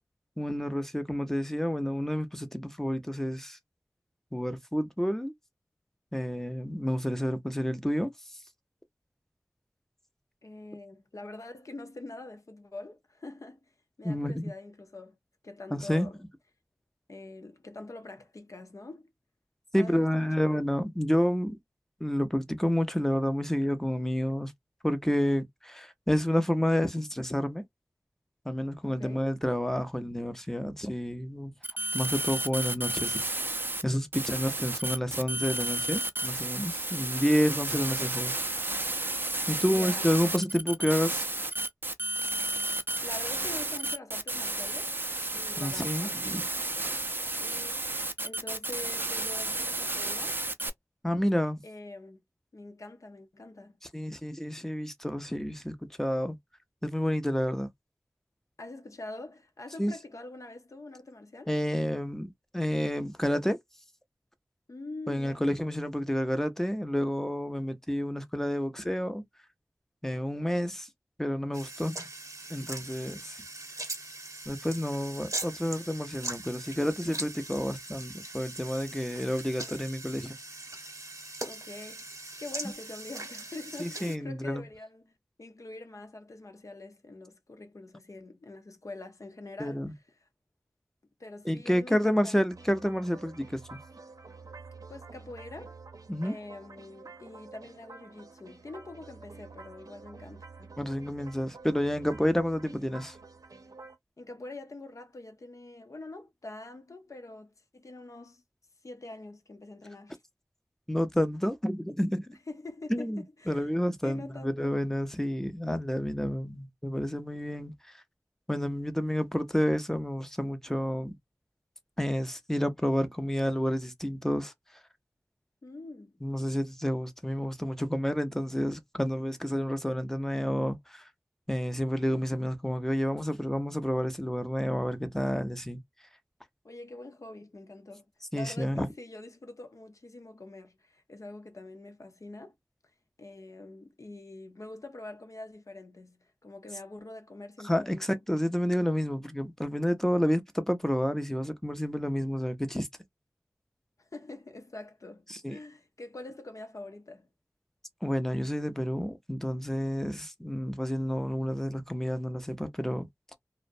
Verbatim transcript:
Bueno, Rocío, como te decía, bueno, uno de mis pasatiempos favoritos es jugar fútbol. Eh, me gustaría saber cuál sería el tuyo. Eh, la verdad es que no sé nada de fútbol. Me da Bueno, curiosidad incluso qué ah, sí, tanto, eh, qué tanto lo practicas, ¿no? A sí, mí me pero gusta mucho. eh, bueno, yo lo practico mucho, la verdad, muy seguido con amigos, porque es una forma de desestresarme, al menos con el Ok. tema del trabajo, en la universidad, sí, uf, más que todo juego en las noches. Esos pichangas que son a las once de la noche, más o menos, diez once de la noche juego. ¿Y tú, Ya. este, algún pasatiempo que hagas La verdad es que me gustan mucho las artes marciales y la así? danza. Sí. Entonces, pues yo entreno capoeira. Ah, mira. Em, Me encanta, me encanta. Sí, sí, sí, sí, he visto, sí, sí, he escuchado. Es muy bonito, la verdad. ¿Has escuchado? ¿Has Sí, es- practicado alguna vez tú un arte marcial? eh, eh, karate. Pues Mm, en el ya. colegio me hicieron practicar karate. Luego me metí a una escuela de boxeo eh, un mes, pero no me gustó. Entonces, después no, otro arte marcial no. Pero sí, karate sí he practicado bastante. Por el tema de que era obligatorio en mi colegio. Ok, qué bueno que sea obligatorio. Sí, sí, Creo que claro. deberían incluir más artes marciales en los currículos, así en, en las escuelas en general. Pero- Pero ¿Y sí, a qué, mí qué me arte gusta, marcial, qué arte marcial practicas tú? pues, capoeira, Ujú. em, y también hago jiu-jitsu. Tiene poco que empecé, pero igual me encanta. Recién comienzas. Pero ya en capoeira, ¿cuánto tiempo tienes? En capoeira ya tengo rato, ya tiene, bueno, no tanto, pero sí tiene unos siete años que empecé a entrenar. No tanto. Para mí es Sí, no bastante, pero tanto. bueno, sí. Anda, mira, me, me parece muy bien. Bueno, yo también aparte de eso, me gusta mucho es ir a probar comida a lugares distintos. Mm, No sé si a ti te gusta, a mí me gusta mucho comer, entonces cuando ves que sale un restaurante nuevo, eh, siempre le digo a mis amigos como que, oye, vamos a, pro- vamos a probar este lugar nuevo, a ver qué tal, y así. Oye, qué buen hobby, me encantó. Sí, La sí, verdad es que ah, sí, yo disfruto muchísimo comer. Es algo que también me fascina. Em, y me gusta probar comidas diferentes. Como que me aburro de comer siempre ajá, lo mismo. exacto, sí, yo también digo lo mismo, porque al final de todo la vida está para probar y si vas a comer siempre lo mismo, o sea, qué chiste. Exacto. Sí. ¿Qué, cuál es tu comida favorita? Bueno, yo soy de Perú, entonces mm, fácil no, algunas de las comidas no las sepas, pero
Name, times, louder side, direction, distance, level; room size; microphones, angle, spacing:
voice 1, 0.4-3.6 4.3-5.3 6.1-8.1 14.0-14.5 15.7-16.1 19.7-21.6 22.0-24.5 24.8-27.6 28.4-31.5 31.9-33.4 33.8-38.3 39.5-41.3 45.6-46.5 51.0-51.6 53.9-56.4 56.8-57.7 59.8-59.9 61.5-63.6 65.1-69.2 70.0-70.9 71.2-72.0 72.5-73.4 74.5-80.3 83.8-84.6 89.6-89.9 91.5-93.8 96.1-96.3 100.8-103.2 110.9-112.3 112.9-117.7 118.5-121.2 122.0-124.5 126.2-131.1 131.5-135.8 138.3-138.9 147.6-152.9 155.3-155.6 158.0-163.1, equal, 5° left, 0.6 m, -29 dB
voice 2, 10.4-15.2 15.4-16.2 17.1-19.1 19.7-20.7 28.8-29.3 39.6-40.1 43.0-44.9 45.3-46.2 47.2-50.4 51.6-52.2 52.5-53.8 58.6-61.5 64.7-65.4 79.6-79.8 81.4-82.0 82.4-89.8 90.2-90.3 91.2-92.4 94.9-95.8 96.2-100.8 104.2-108.4 108.8-110.2 112.5-113.7 114.0-114.8 125.6-126.1 136.6-138.1 138.3-142.6 143.2-148.2 154.0-157.3, left 2 dB, 60° left, 0.7 m, -45 dB
sound 1, 31.6-33.8 34.1-50.7, right 2 dB, 35° right, 0.4 m, -32 dB
sound 2, 71.5-84.2, right 2 dB, 60° right, 0.9 m, -41 dB
sound 3, 92.5-104.0, right 4 dB, 80° right, 0.6 m, -49 dB
2.4 x 2.1 x 2.5 m
wide cardioid pair, 40°, 6 cm